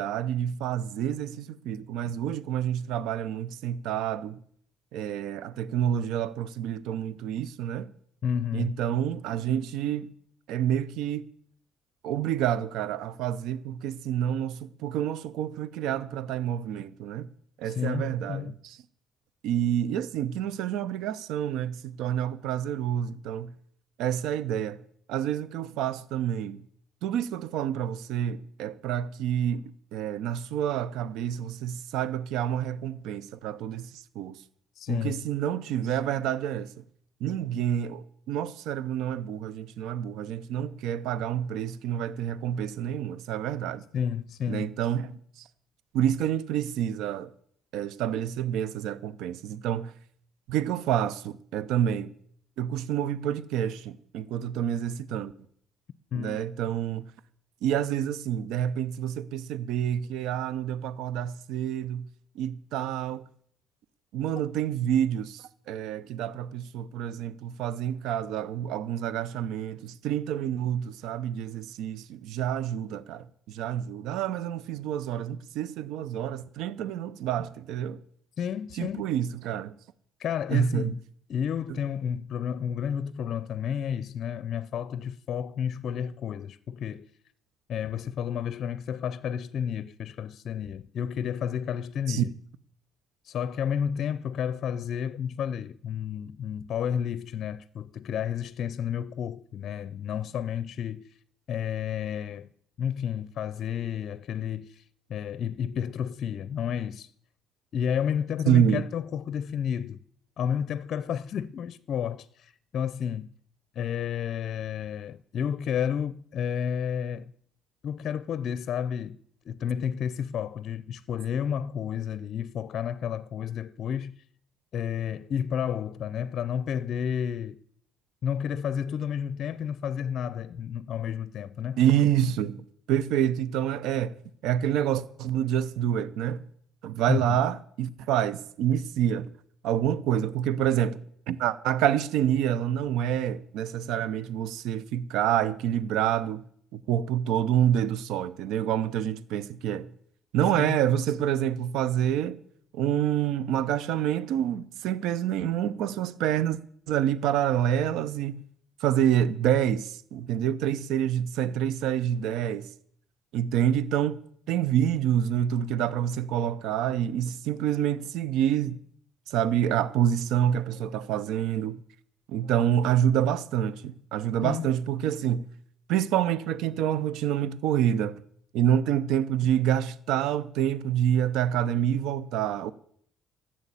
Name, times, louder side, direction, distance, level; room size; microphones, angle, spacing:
voice 1, 0.0-4.4 4.9-7.9 8.5-10.1 10.5-11.3 12.0-17.3 17.6-18.8 19.4-23.5 24.0-24.8 25.1-26.6 27.0-29.6 29.9-34.4 34.9-36.7 37.2-43.8 44.5-45.2 45.9-47.3 47.7-49.9 50.5-52.1 52.6-55.3 56.1-57.1 57.6-62.1 62.4-63.2 64.1-78.0 78.8-79.7 80.5-80.9 92.1-92.2 108.5-108.8 131.8-134.1 134.4-136.4 136.8-139.3 139.6-141.0 141.3-146.4 146.7-149.9 150.3-152.4 152.7-156.6 156.9-158.4 158.8-162.7 163.3-164.2 164.5-168.8 169.3-171.8 172.3-175.4 175.9-178.2 178.5-182.7, right 10 dB, 80° right, 0.7 m, -27 dB
voice 2, 8.2-8.7 17.6-18.5 34.8-35.3 43.9-44.7 56.1-56.4 78.4-79.1 80.2-81.0 81.3-87.1 87.7-92.3 93.2-101.1 101.5-102.5 102.8-107.1 107.7-110.0 110.4-113.3 113.8-117.3 117.8-119.2 119.5-124.2 124.7-127.6 128.2-131.8 137.1-137.4 150.5-150.8 174.4-174.7, left 8 dB, 50° left, 0.5 m, -31 dB
14.0 x 7.7 x 8.3 m
cardioid pair, 140°, 0 cm